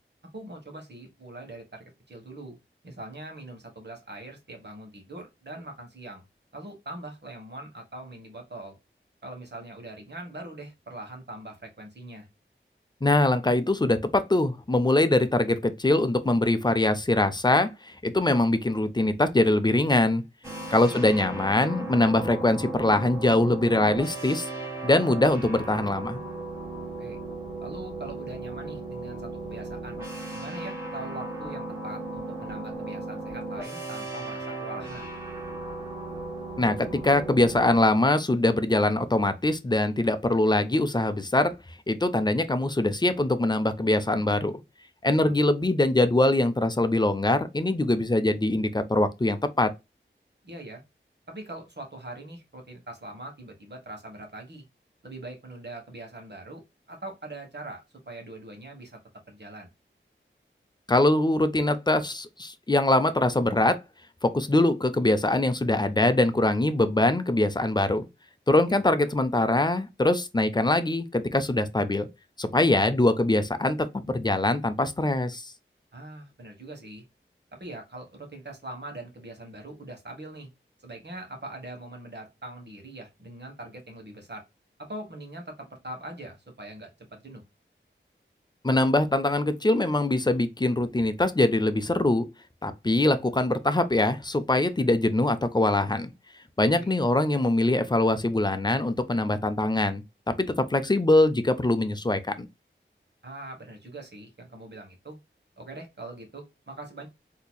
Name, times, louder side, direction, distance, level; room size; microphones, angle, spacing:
voice 1, 0.3-2.6 2.8-6.2 6.5-8.8 9.2-12.3 20.8-21.1 27.0-27.2 27.6-30.0 30.3-35.1 45.1-45.4 50.4-50.8 51.3-54.6 55.0-56.6 56.9-59.0 59.3-59.7 68.7-68.8 75.9-77.0 77.6-80.5 80.8-84.4 84.8-87.4 96.7-96.9 103.2-105.2 105.6-107.1, right 2 dB, 55° right, 1.5 m, -42 dB
voice 2, 13.0-20.2 20.7-24.5 24.8-26.2 36.6-41.5 41.9-44.6 45.0-49.7 60.9-63.8 64.2-68.1 68.5-72.1 72.4-75.5 88.6-92.3 92.6-96.1 96.6-102.5, left 2 dB, 20° left, 0.6 m, -23 dB
sound 1, 20.4-37.8, right 2 dB, 10° right, 2.1 m, -36 dB
4.0 x 2.9 x 2.3 m
wide cardioid pair, 65°, 21 cm